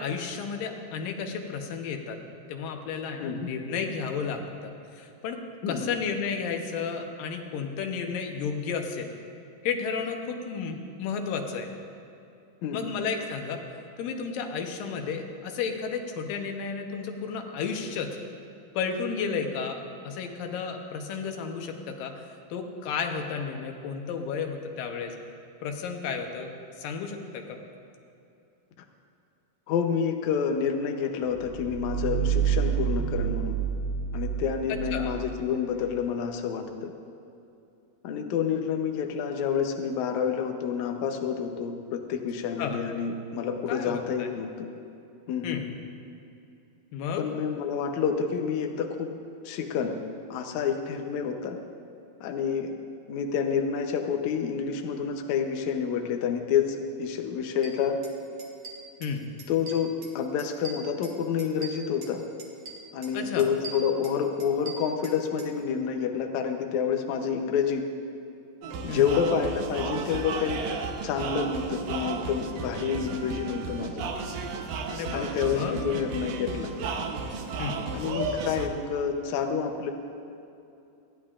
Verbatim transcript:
आयुष्यामध्ये अनेक असे प्रसंग येतात तेव्हा आपल्याला आहे ना हं. निर्णय घ्यावं लागतं. पण हं. कसा निर्णय घ्यायचं आणि कोणता निर्णय योग्य असेल हे ठरवणं खूप म- महत्वाचं आहे. मग हं. मला एक सांगा, तुम्ही तुमच्या आयुष्यामध्ये असं एखाद्या छोट्या निर्णयाने तुमचं पूर्ण आयुष्यच पलटून गेलंय का? असा एखादा प्रसंग सांगू शकता का? तो काय होता निर्णय, कोणतं वय होतं त्यावेळेस, प्रसंग काय होता, सांगू शकता का? हो, मी एक अ, निर्णय घेतला होता, की मी माझं शिक्षण पूर्ण करेन म्हणून आणि त्या निर्णयाने अच्छा. माझं जीवन बदललं मला असं वाटतं. आणि तो निर्णय मी घेतला ज्यावेळेस मी बारावी होतो, नापास होत होतो प्रत्येक हा. विषयामध्ये आणि मला पुढे काय जाता बोलताय? येत नव्हतं. हं, हं. हम्म. पण मग. मी मला वाटलं होतं, की मी एकदा खूप शिकन, असा एक निर्णय होता आणि मी त्या निर्णयाच्या पोटी इंग्लिशमधूनच काही विषय निवडलेत आणि तेच विष विषयाला हम्म. तो जो अभ्यासक्रम होता, तो पूर्ण इंग्रजीत होता आणि अच्छा. तो थोडा ओव्हर ओव्हर कॉन्फिडन्समध्ये मी निर्णय घेतला, कारण की त्यावेळेस माझं इंग्रजी जेवढं पाहायला पाहिजे तेवढं काही चांगलं नव्हतं किंवा एकदम भारी इंग्रजी नव्हतं माझं अरे आणि बापरे, त्यावेळेस मी तो मग. निर्णय घेतला हम्म. आणि मग काय मग चालू आपलं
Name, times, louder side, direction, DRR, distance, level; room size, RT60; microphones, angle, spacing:
voice 1, 0.0-2.2 2.5-5.4 5.7-9.1 9.6-11.7 12.7-13.6 14.0-18.1 18.7-19.8 20.0-22.2 22.5-25.2 25.6-26.5 26.8-27.6 34.7-35.1 42.6-42.8 43.7-44.3 45.4-45.7 46.9-47.2 59.0-59.3 63.1-63.5 68.9-69.0 74.9-75.8 77.6-77.9, left 6 dB, 70° left, 4 dB, 2.4 m, -32 dB
voice 2, 3.2-3.5 5.6-5.9 12.6-12.9 29.7-33.5 34.1-36.9 38.0-44.7 45.3-45.6 47.2-49.1 49.4-50.0 50.3-51.6 52.2-52.7 53.1-58.0 59.5-62.2 62.9-67.8 68.8-70.6 71.0-74.0 75.1-76.7 77.9-79.9, left 7 dB, 90° left, 4 dB, 1.6 m, -28 dB
sound 1, 31.4-36.0, right 8 dB, 90° right, 1.9 m, -29 dB
sound 2, 57.6-57.7 58.0-58.1 58.4-59.1 59.4-60.1 60.4-62.1 62.4-63.1 63.4-65.5, right 3 dB, 55° right, 2.2 m, -42 dB
sound 3, 68.6-78.7, right 4 dB, 75° right, 1.8 m, -33 dB
30.0 x 10.5 x 2.5 m, 2.7 s
omnidirectional pair, 4.5 m